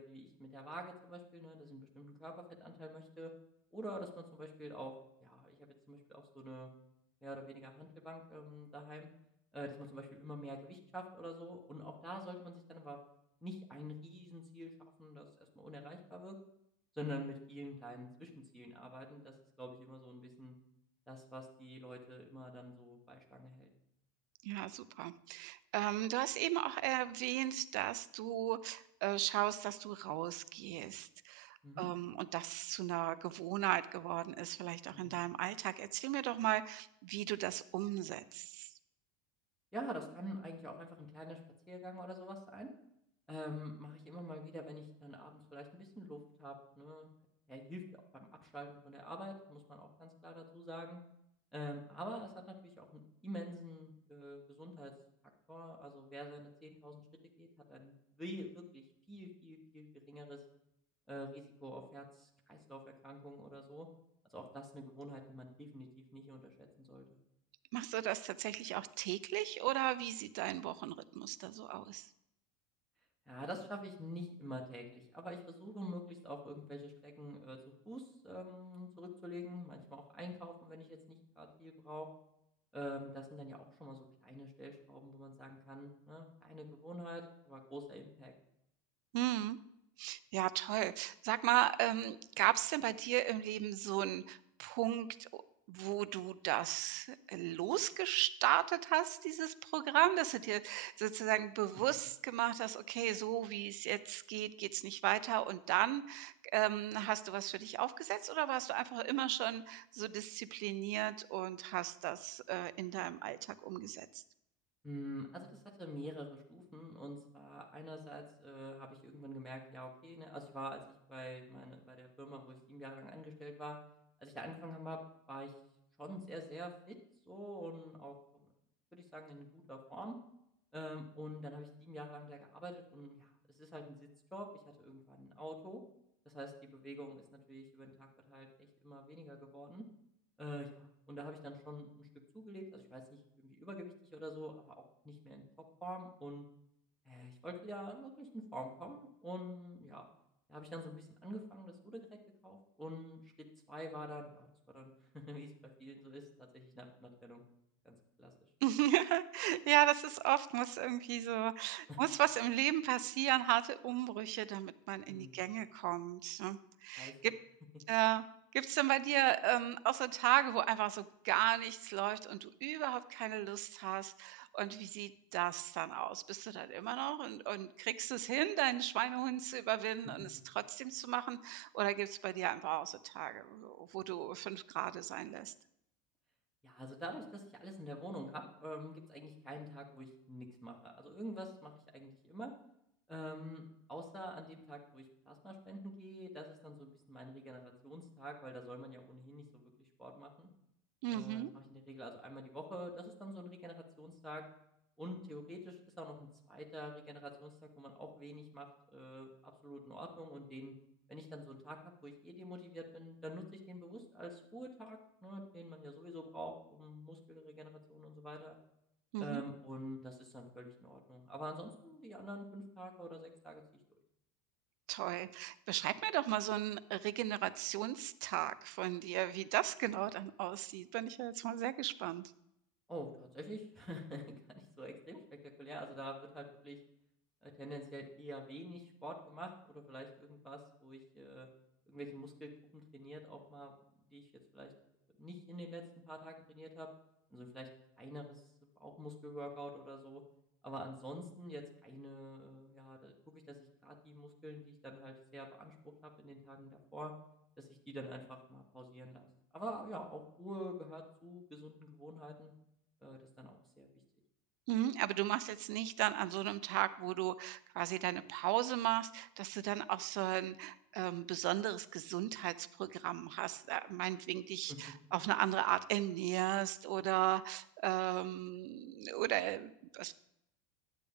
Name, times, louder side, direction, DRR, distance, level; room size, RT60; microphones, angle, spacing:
voice 1, 0.0-3.3 3.7-4.9 5.2-6.7 7.2-9.1 9.5-13.0 13.4-15.3 15.5-16.4 16.9-20.5 21.1-23.7 31.6-31.9 34.9-35.2 39.7-41.4 41.7-42.7 43.3-47.1 47.5-51.0 51.5-54.9 55.5-57.0 57.4-60.4 61.1-63.9 64.3-67.2 73.3-77.6 77.8-82.1 82.7-88.3 114.8-120.8 121.1-123.8 124.2-125.0 125.3-125.5 126.0-127.0 127.3-128.5 128.9-130.2 130.7-133.3 133.6-134.5 134.8-135.8 136.3-139.8 140.4-142.1 142.3-146.4 147.0-150.0 150.5-153.3 153.7-157.4 157.8-158.3 161.9-162.0 165.1-165.4 166.9-167.2 186.6-192.5 193.1-200.5 201.1-204.4 205.0-210.7 211.1-218.6 219.2-223.6 232.9-236.8 237.4-241.5 241.9-243.7 244.1-244.7 245.2-246.9 247.3-247.7 248.0-250.2 250.6-255.7 256.0-257.1 257.6-259.3 259.5-262.5 263.0-263.9 274.7-274.8, equal, ahead, 2 dB, 0.9 m, -48 dB
voice 2, 24.4-38.7 67.7-72.1 89.1-89.6 90.0-95.4 95.7-114.2 158.6-167.3 167.9-168.2 168.5-185.5 201.0-201.5 219.1-219.4 224.9-232.3 264.7-280.1, right 17 dB, 65° right, 14 dB, 0.5 m, -35 dB
10.5 x 8.2 x 3.5 m, 0.77 s
cardioid pair, 165°, 11 cm